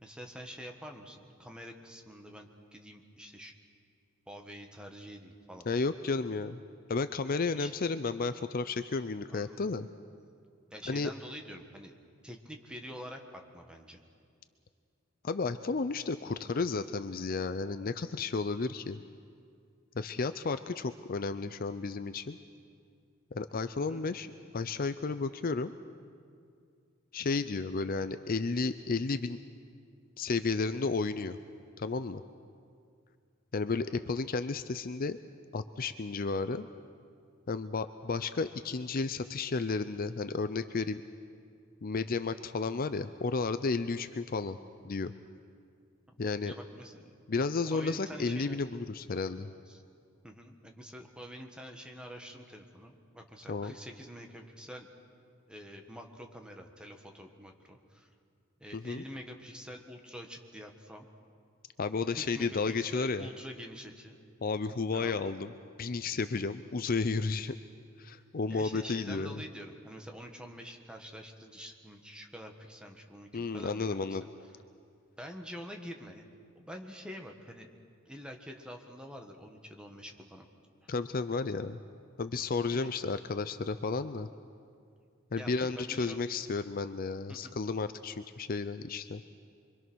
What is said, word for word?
Mesela sen şey yapar mısın? Kamera kısmında ben gideyim işte şu Huawei'yi tercih edeyim falan. Ya yok canım ya. Ya ben kamerayı İş, önemserim. Ben bayağı fotoğraf çekiyorum günlük hayatta da. ya Hani şeyden dolayı diyorum. Hani teknik veri olarak bakma bence. abi iPhone on üç de kurtarır zaten bizi ya. Yani ne kadar şey olabilir ki? Ya fiyat farkı çok önemli şu an bizim için. Yani iPhone on beş aşağı yukarı bakıyorum. Şey diyor böyle yani elli elli bin seviyelerinde oynuyor. Tamam mı? Yani böyle Apple'ın kendi sitesinde altmış bin civarı. Yani ba- başka ikinci el satış yerlerinde hani örnek vereyim MediaMarkt falan var ya oralarda elli üç bin falan diyor. Yani Ya bak mesela biraz da Huawei'nin bir zorlasak tane elli şeyini bine buluruz herhalde. hı hı. Bak mesela Huawei'nin bir tane şeyini araştırdım telefonu. Bak mesela Tamam. kırk sekiz megapiksel e, makro kamera, telefoto makro. E, Hı hı. elli megapiksel ultra açık diyafram. Abi o da kırk şey diye dalga geçiyorlar megapiksel ya. ultra geniş açı. Abi Huawei Tamam mı? aldım. bin x yapacağım. Uzaya gireceğim. O Ya işte muhabbete şeyden gidiyor yani. dolayı diyorum. Hani mesela on üç on beş karşılaştırınca işte bununki şu kadar pikselmiş, bununki bu Hmm, kadar anladım megapiksel. anladım. Bence ona girme. Bence şeye bak hani illaki etrafında vardır on üç ya da on beş kullanan. Tabii tabii var ya. Abi bir soracağım Hani işte arkadaşlara falan da. Hani ya bir an önce ben de şu an çözmek istiyorum ben de ya. Sıkıldım artık çünkü bir şeyden işte.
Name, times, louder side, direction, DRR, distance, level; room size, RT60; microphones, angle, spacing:
voice 1, 0.0-3.5 4.3-5.7 7.5-7.7 9.3-9.6 10.7-11.9 12.2-14.0 23.6-24.1 46.1-47.1 47.7-48.6 49.7-49.8 50.2-54.9 55.5-58.1 58.6-61.1 62.2-64.2 64.9-65.2 66.3-66.4 68.5-74.2 75.2-76.2 76.5-77.7 78.0-80.5 80.8-80.9 82.7-82.9 85.4-86.2 87.3-87.6, equal, 5° right, 3 dB, 1.6 m, -46 dB
voice 2, 5.7-6.6 6.9-9.9 10.9-11.1 15.2-19.0 20.0-22.4 23.3-24.3 24.5-25.7 27.1-29.4 30.2-31.4 31.8-32.2 33.5-35.2 35.5-36.7 37.5-41.0 41.8-44.6 44.8-45.1 46.2-46.5 47.3-49.5 53.5-53.7 58.7-59.0 61.8-63.3 64.4-65.5 65.8-67.5 68.0-69.4 73.3-74.3 80.9-81.8 82.2-84.3 85.3-89.2, left 4 dB, 45° left, 11 dB, 0.5 m, -32 dB
26.0 x 24.0 x 6.3 m, 2.3 s
head